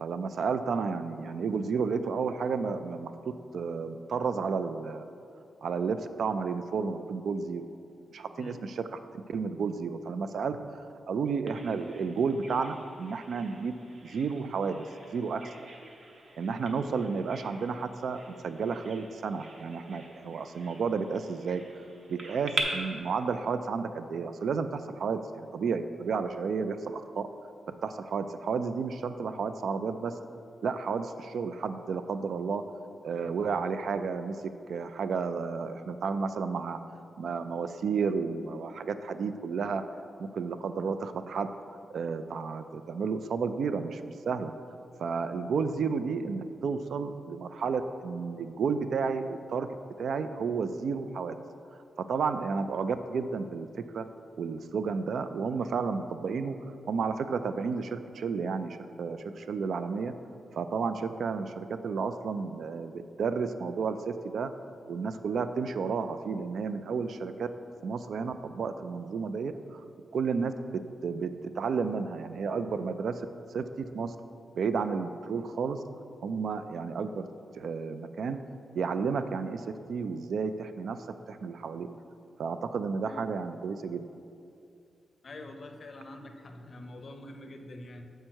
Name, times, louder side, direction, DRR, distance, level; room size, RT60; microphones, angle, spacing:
voice 1, 0.0-3.1 3.5-5.1 5.6-7.6 8.1-8.8 9.3-13.7 14.0-14.9 15.1-15.4 16.4-21.6 22.1-27.3 27.8-30.1 30.6-32.6 33.0-34.4 34.7-36.8 37.2-39.8 40.2-41.5 41.9-44.5 45.0-49.7 50.0-51.4 52.0-53.7 53.9-54.1 54.4-56.6 56.9-60.1 60.5-64.5 64.9-67.5 67.8-69.8 70.1-70.5 71.0-73.2 73.5-74.1 74.5-75.8 76.2-77.3 77.5-78.4 78.7-81.0 81.3-81.9 82.4-84.0, right 5 dB, 70° right, 10 dB, 0.3 m, -32 dB
Bird vocalization bird call bird song, 11.5-22.6, right 3 dB, 55° right, 0.8 m, -43 dB
voice 2, 85.2-88.1, left 1 dB, 40° left, 5 dB, 0.5 m, -45 dB
7.5 x 4.5 x 4.5 m, 2.5 s
wide cardioid pair, 140°, 0 cm